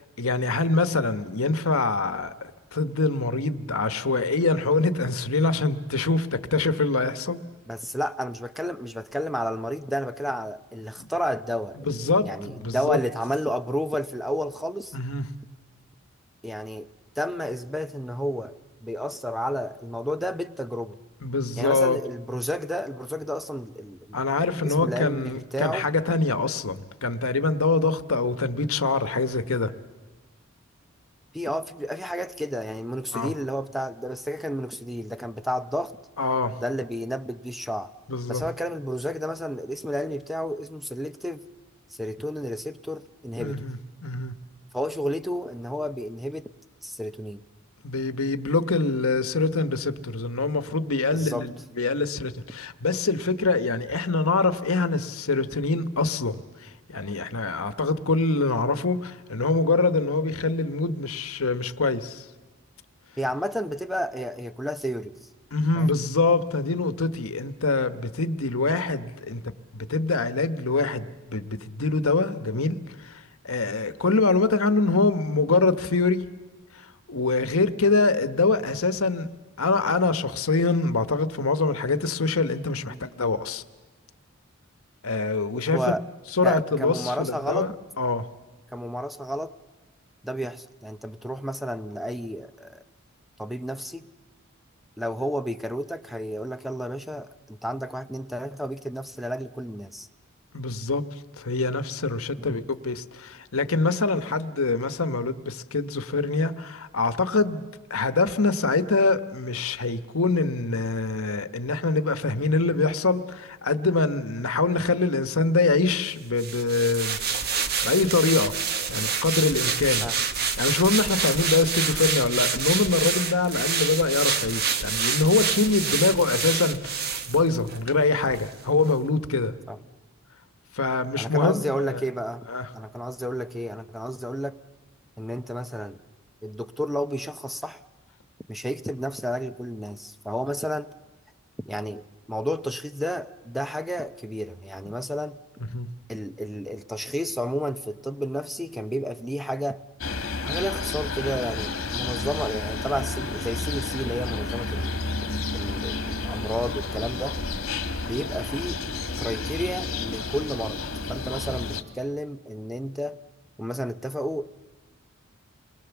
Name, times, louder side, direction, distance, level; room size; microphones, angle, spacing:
voice 1, 0.2-7.4 11.0-11.1 11.8-13.0 14.9-15.3 21.2-22.0 24.1-29.7 33.1-33.3 36.2-36.5 38.1-38.4 43.4-44.3 47.8-62.2 65.5-69.4 69.7-76.2 77.1-79.3 79.6-83.6 85.0-85.8 86.3-88.3 100.5-101.1 101.4-117.2 117.8-118.5 118.9-120.1 120.6-129.5 130.7-132.0 132.5-132.7 145.6-145.9, left 3 dB, 90° left, 1.2 m, -24 dB
voice 2, 7.7-15.0 16.4-16.9 17.2-18.6 18.8-21.0 21.6-24.2 24.6-25.9 31.3-36.0 36.6-37.9 38.3-41.4 42.0-43.6 44.7-46.5 46.8-47.4 51.1-51.5 63.2-65.3 65.8-65.9 82.9-83.0 85.7-86.0 86.4-87.7 88.7-89.5 90.2-92.8 93.4-94.1 95.0-100.1 102.4-102.6 120.0-120.2 129.7-129.8 131.2-132.5 132.7-134.6 135.2-136.0 136.4-137.8 138.5-140.9 141.6-145.4 146.1-149.8 150.4-155.0 155.5-157.4 158.1-158.8 159.2-160.8 161.1-163.2 163.6-164.5, equal, ahead, 0.7 m, -31 dB
sound 1, 116.4-128.0 128.3-128.5, right 6 dB, 50° right, 1.3 m, -27 dB
sound 2, 150.0-161.8, left 3 dB, 70° left, 1.8 m, -31 dB
28.0 x 22.0 x 7.1 m
head